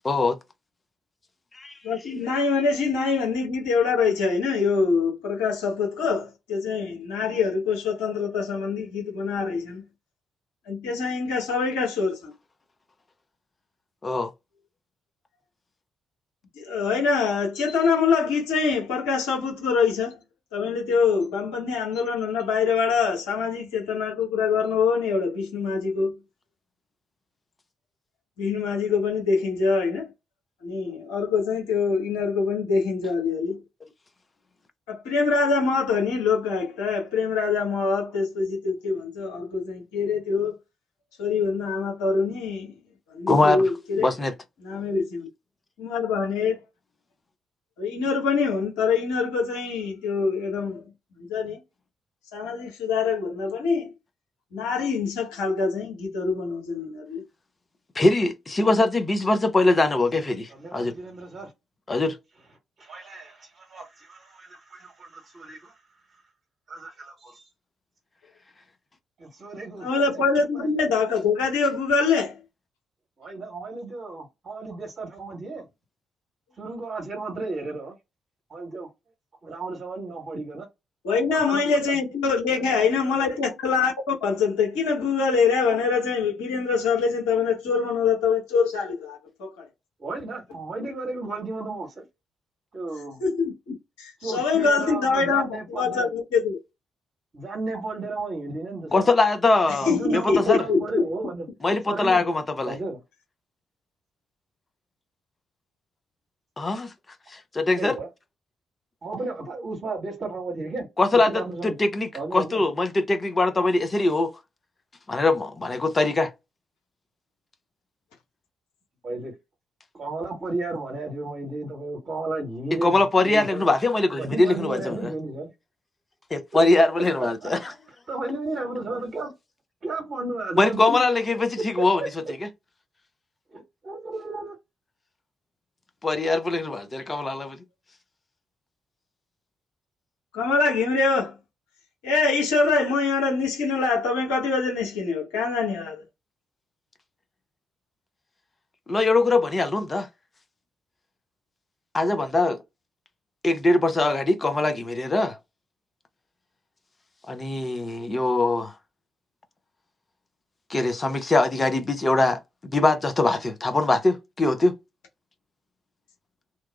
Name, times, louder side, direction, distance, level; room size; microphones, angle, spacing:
voice 1, 0.0-0.4 1.5-1.7 14.0-14.3 43.3-43.6 44.0-44.3 58.0-60.9 61.9-62.2 98.9-100.7 101.6-102.7 106.6-106.9 107.3-108.0 111.0-114.3 115.1-116.3 122.8-125.1 126.3-127.7 130.6-132.0 136.0-137.6 148.9-150.1 151.9-152.6 153.4-155.4 157.3-158.7 160.7-164.8, left 2 dB, 35° left, 0.6 m, -22 dB
voice 2, 1.8-9.8 10.7-12.3 16.6-20.1 20.5-26.1 28.4-30.1 30.6-33.6 34.9-40.6 41.2-42.7 43.1-44.1 44.6-45.3 45.8-46.6 47.8-50.8 51.2-51.6 52.3-53.9 54.5-57.2 69.8-72.4 81.0-89.7 93.2-95.5 95.8-96.6 99.9-101.0 140.3-141.3 142.0-146.0, left 5 dB, 75° left, 1.0 m, -24 dB
voice 3, 60.5-61.5 62.8-65.8 66.7-67.5 69.2-70.2 70.5-70.8 73.2-75.6 76.6-77.9 78.5-78.9 79.4-80.7 81.3-82.0 82.5-83.4 90.0-92.1 92.7-93.2 94.2-96.1 97.3-99.1 99.8-101.5 101.8-102.2 102.6-103.0 107.8-108.1 109.0-110.9 111.3-111.7 112.1-112.6 119.0-119.4 119.9-123.7 124.2-125.5 126.7-127.5 128.1-129.3 129.8-131.0 132.0-132.1 133.5-134.5, right 2 dB, 50° right, 1.1 m, -34 dB
3.0 x 2.2 x 2.3 m
hypercardioid pair, 40°, 0 cm